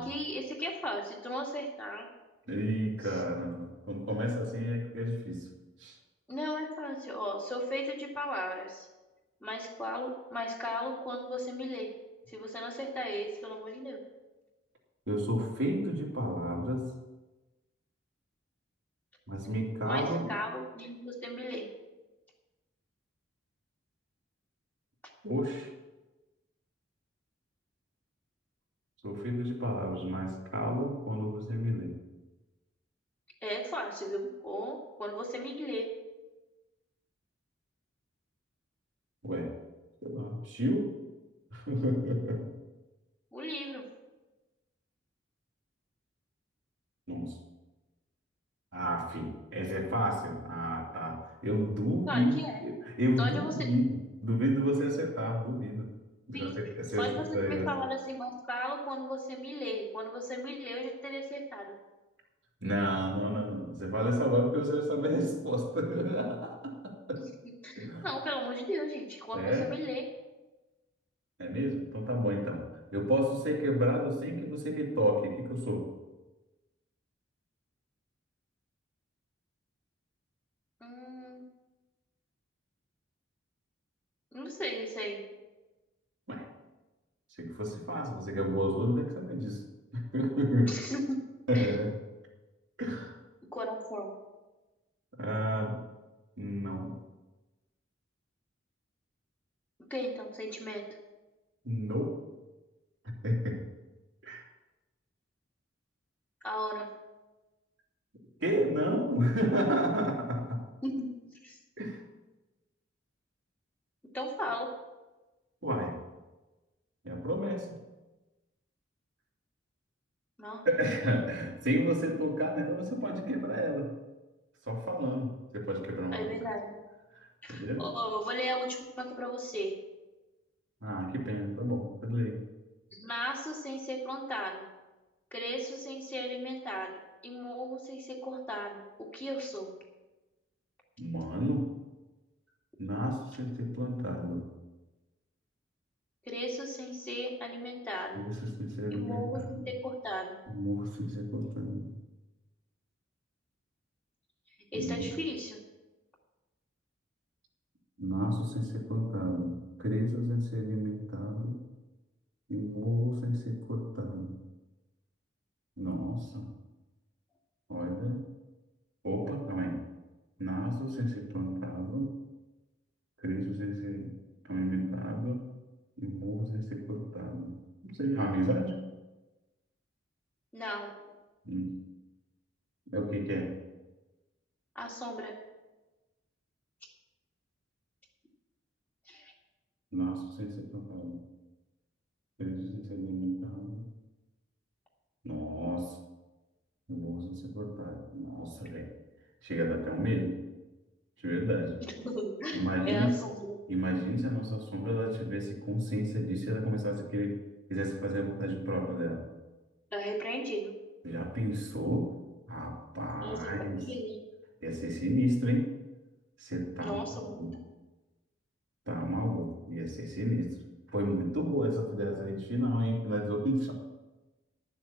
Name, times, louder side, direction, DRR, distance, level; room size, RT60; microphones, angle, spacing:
voice 1, 0.0-2.1 3.1-3.2 6.3-8.9 9.4-11.9 12.3-14.0 19.8-21.7 33.4-35.9 43.3-43.9 52.1-52.6 53.2-53.7 56.3-56.5 57.0-61.7 67.6-70.0 80.8-81.4 84.3-85.3 90.7-91.2 91.5-91.7 93.5-94.2 99.9-101.0 106.4-107.0 110.8-111.1 111.4-111.6 114.1-114.8 120.4-120.7 126.1-126.8 127.4-129.8 132.9-134.7 135.3-139.7 146.2-148.2 148.9-150.4 154.7-155.6 180.5-181.0 184.8-185.4 189.1-189.3 201.8-203.6 209.9-210.7 213.2-213.5 213.8-214.2 216.8-217.6, equal, 10° left, -2 dB, 2.1 m, -37 dB
voice 2, 2.5-5.5 5.8-6.0 15.1-16.9 19.3-20.3 25.2-25.7 29.0-32.0 39.2-39.5 40.0-40.9 41.5-42.5 47.1-47.4 48.7-55.9 56.3-57.7 62.6-67.3 67.8-68.1 69.3-69.7 71.4-72.7 72.9-75.9 86.3-86.5 87.4-89.6 89.9-90.7 91.5-91.9 92.8-93.2 95.2-95.8 96.4-97.0 101.6-102.2 103.2-103.6 104.2-104.4 108.4-110.6 111.8-112.0 115.6-115.9 117.0-117.8 120.6-123.9 124.7-126.2 127.1-127.8 130.8-132.4 141.0-141.7 142.8-144.4 148.1-149.6 150.5-152.0 154.7-155.0 158.0-161.6 162.5-164.3 165.8-166.5 167.7-168.2 169.0-169.8 170.4-172.1 173.2-174.1 174.5-175.4 176.0-177.6 177.8-178.8 181.4-181.8 182.9-183.5 189.9-191.2 192.4-193.9 195.2-196.0 196.9-198.9 199.4-200.4 201.2-201.8 202.5-203.1 203.7-207.4 207.7-209.2 211.0-212.1 212.5-213.8 214.6-215.7 216.4-217.0 217.4-217.5 218.9-220.5 220.9-223.7, equal, 90° right, -3 dB, 3.1 m, -32 dB
12.0 x 7.4 x 7.3 m, 1.1 s
head